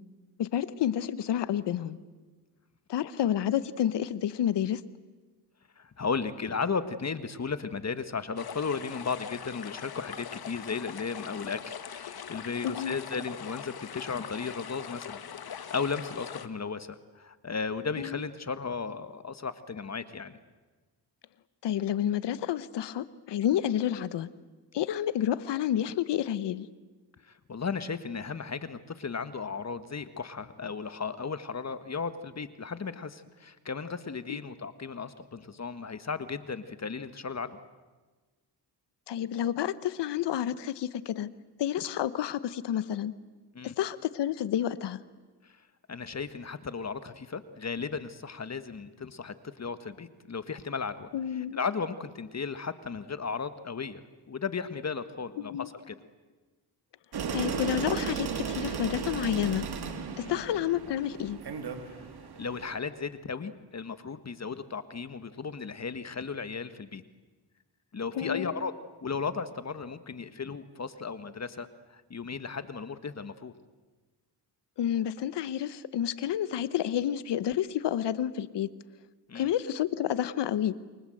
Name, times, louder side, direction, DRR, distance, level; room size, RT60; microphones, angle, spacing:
voice 1, 0.4-2.0 2.9-4.8 12.6-13.0 18.0-18.3 21.6-24.3 24.7-26.7 34.3-34.4 39.1-41.3 41.6-43.1 43.6-45.0 51.1-51.6 55.4-55.7 57.3-59.7 60.2-61.4 68.1-68.5 74.8-78.7 79.3-80.7, left 11 dB, 85° left, 15 dB, 1.1 m, -30 dB
voice 2, 5.8-20.4 27.2-37.6 43.5-43.7 45.4-45.5 45.9-56.0 60.2-60.4 61.8-62.1 62.4-67.0 67.9-68.7 69.0-73.5 79.3-79.5, left 5 dB, 40° left, 11 dB, 1.6 m, -35 dB
sound 1, 8.4-16.5, left 8 dB, 65° left, 1.7 m, -42 dB
sound 2, 57.1-62.8, right 6 dB, 70° right, 3.0 m, -35 dB
29.0 x 23.5 x 7.9 m, 1.3 s
cardioid pair, 75°, 41 cm